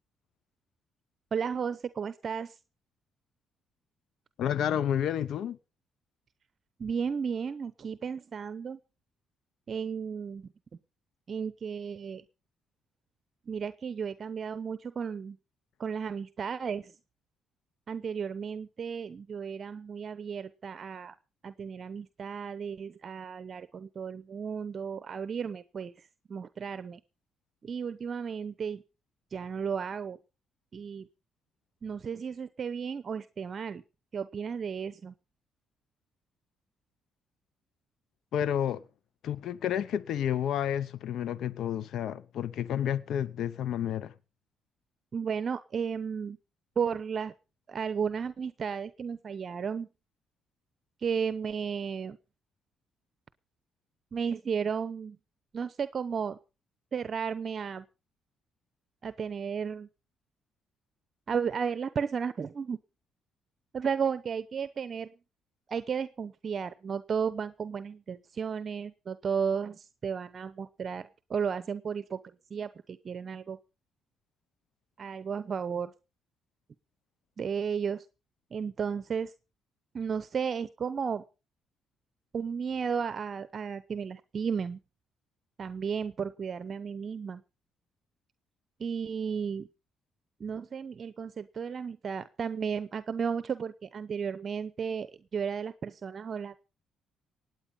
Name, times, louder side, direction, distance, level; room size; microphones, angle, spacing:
voice 1, 1.3-2.6 6.8-8.8 9.7-10.5 11.3-12.2 13.5-15.4 15.8-16.9 17.9-21.2 21.4-27.0 27.6-28.8 29.3-30.2 30.7-31.1 31.8-33.8 34.1-35.1 45.1-46.4 46.8-47.3 47.7-49.9 51.0-52.2 54.1-55.2 55.5-56.4 56.9-57.8 59.0-59.9 61.3-62.8 63.7-65.1 65.7-72.2 72.5-73.6 75.0-75.9 77.4-78.0 78.5-79.3 79.9-81.2 82.3-84.8 85.6-87.4 88.8-89.7 90.4-96.6, right 6 dB, 50° right, 0.8 m, -34 dB
voice 2, 4.4-5.6 38.3-38.8 39.2-44.1, left 9 dB, 75° left, 0.8 m, -30 dB
18.5 x 8.9 x 5.4 m
supercardioid pair, 75°, 0 cm